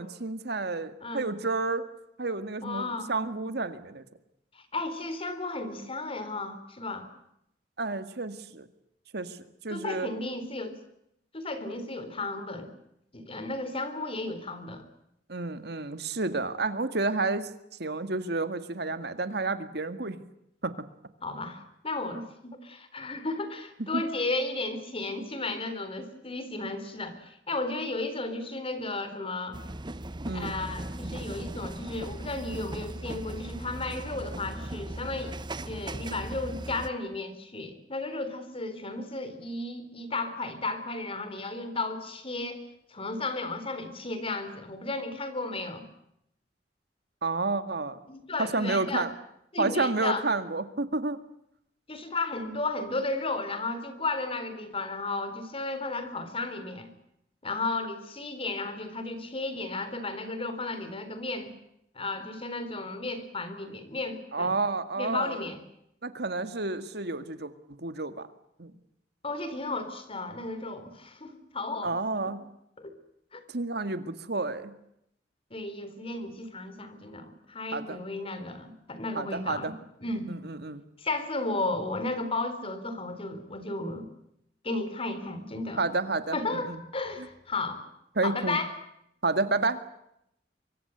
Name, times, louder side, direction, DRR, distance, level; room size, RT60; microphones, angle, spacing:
voice 1, 0.0-1.9 2.2-4.0 7.8-8.7 9.1-9.4 9.6-10.1 15.3-17.5 17.8-20.2 20.6-20.7 22.1-22.2 23.9-24.0 30.3-30.6 47.2-48.0 48.4-49.1 49.6-51.2 64.3-65.4 66.0-67.5 67.8-68.3 68.6-68.7 71.8-72.4 73.5-74.7 77.7-78.0 79.2-79.7 80.3-80.8 85.8-86.4 86.7-86.8 88.2-88.6 89.2-89.8, right 3 dB, 65° right, 10 dB, 2.0 m, -30 dB
voice 2, 2.6-3.1 4.5-7.1 9.7-10.8 11.3-12.7 13.1-14.9 21.2-29.6 30.3-42.6 42.9-45.8 48.1-49.1 49.5-50.2 51.9-56.9 57.4-61.5 61.9-64.5 65.0-65.6 69.2-72.3 72.8-72.9 73.3-73.4 75.5-79.7 80.0-80.3 81.0-84.1 84.6-85.9 86.3-87.8 88.2-88.7, left 2 dB, 35° left, 10 dB, 4.0 m, -34 dB
sound 1, 29.5-36.9, right 1 dB, 25° right, 1.0 m, -38 dB
24.5 x 24.5 x 8.1 m, 0.77 s
head